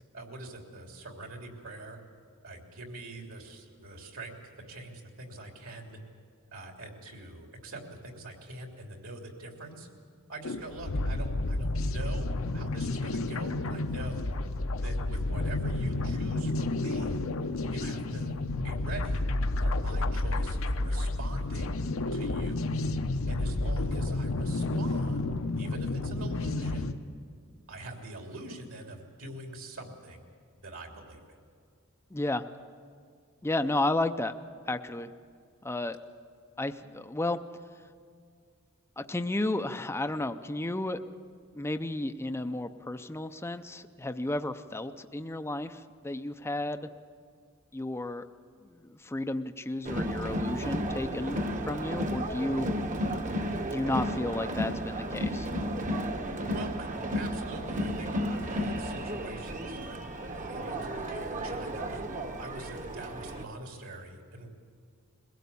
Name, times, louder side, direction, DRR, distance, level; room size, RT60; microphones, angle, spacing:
voice 1, 0.1-2.0 2.4-4.4 4.7-6.0 6.5-9.9 10.3-14.4 14.7-17.2 17.7-18.4 18.6-19.2 19.6-21.8 22.1-22.7 23.3-27.0 27.7-30.3 30.6-31.4 56.5-62.0 62.4-64.5, right 2 dB, 70° right, 2 dB, 3.2 m, -44 dB
sound 1, 10.4-26.9, left 2 dB, 70° left, 0.8 m, -30 dB
voice 2, 32.1-32.4 33.4-34.3 34.7-35.1 35.6-36.0 36.6-37.4 39.0-41.0 41.5-46.9 47.7-48.2 48.6-51.4 51.7-52.7 53.7-55.5, left 2 dB, 10° left, 8 dB, 0.5 m, -32 dB
Crowd, 49.8-63.4, equal, 35° right, 1.1 m, -33 dB
22.0 x 16.5 x 8.4 m, 2.2 s
head